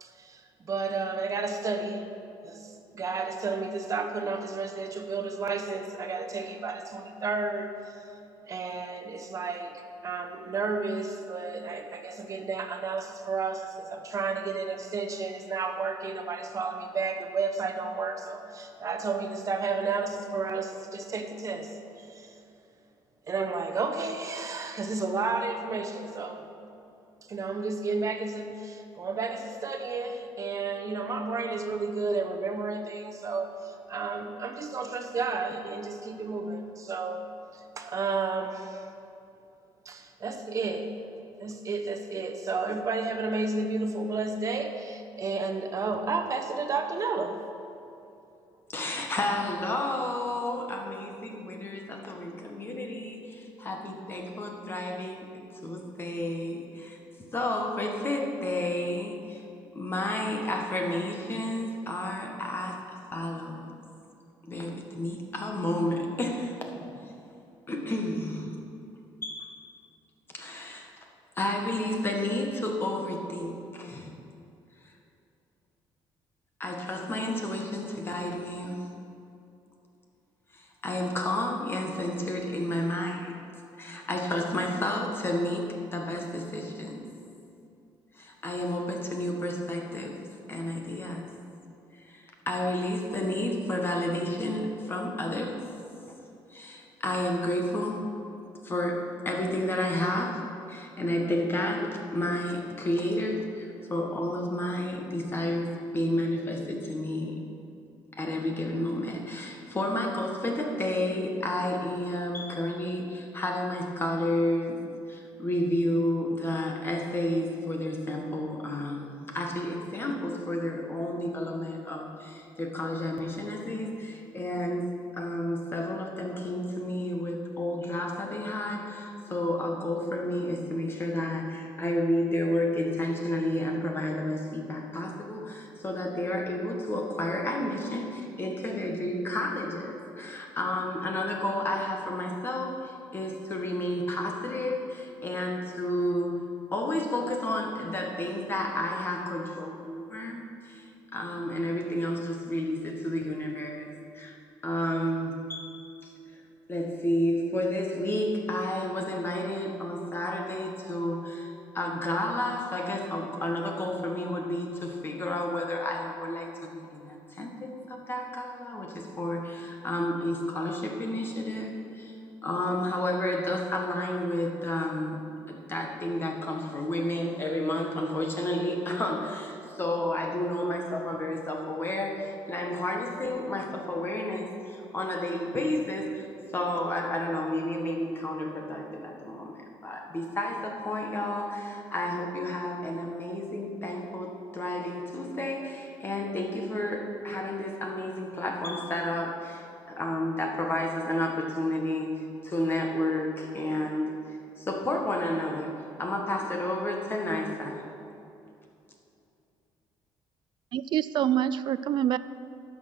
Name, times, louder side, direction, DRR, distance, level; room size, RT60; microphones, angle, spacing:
voice 1, 0.0-2.2 2.4-7.8 8.5-22.3 23.3-26.5 27.3-37.2 37.5-38.9 39.8-40.9 41.4-47.4, right 4 dB, 35° right, 6 dB, 0.9 m, -32 dB
voice 2, 48.7-57.0 57.3-59.4 59.7-62.8 63.1-63.7 64.5-66.6 66.9-67.1 67.7-68.5 69.2-69.6 70.3-70.9 71.4-74.1 74.8-74.9 76.6-78.9 80.5-83.4 83.8-87.1 88.1-90.2 90.5-91.3 91.9-95.6 96.5-98.0 98.6-100.4 100.7-107.4 108.2-114.8 115.1-124.8 125.1-146.4 146.7-154.4 154.6-156.1 156.7-172.2 172.4-205.7 206.0-207.8, left 1 dB, 25° left, 1 dB, 1.5 m, -31 dB
voice 3, 210.7-212.2, right 11 dB, 60° right, 15 dB, 0.3 m, -26 dB
12.0 x 6.3 x 5.9 m, 2.7 s
cardioid pair, 125°, 9 cm